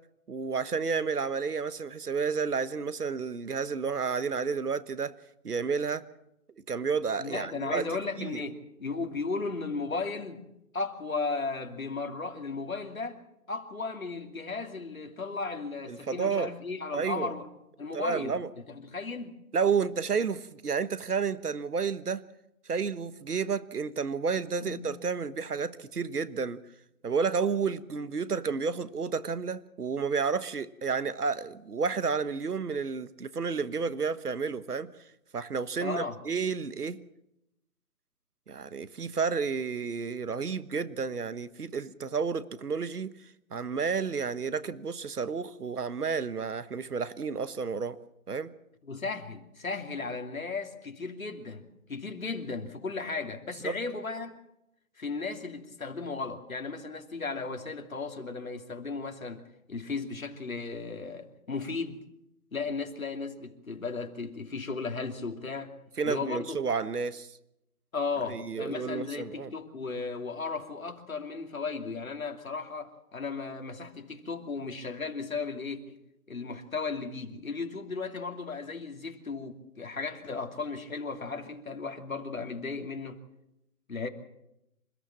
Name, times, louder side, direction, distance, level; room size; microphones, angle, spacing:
voice 1, 0.3-5.1 5.4-6.0 6.7-7.9 8.2-8.4 15.9-16.5 16.9-17.3 17.9-18.5 19.5-22.2 22.7-26.6 27.0-34.9 35.3-37.0 38.5-43.1 43.5-48.0 48.3-48.5 53.6-53.8 66.0-67.3 68.3-69.5, right 5 dB, 80° right, 1.4 m, -31 dB
voice 2, 7.2-10.4 10.7-13.2 13.5-17.5 17.8-18.4 18.7-19.4 24.6-24.9 35.8-36.2 48.9-51.6 51.9-54.4 55.0-62.0 62.5-65.7 66.0-66.6 67.9-76.0 76.3-83.3 83.9-84.1, left 4 dB, 65° left, 2.9 m, -35 dB
27.5 x 14.5 x 7.5 m
hypercardioid pair, 180°, 45 cm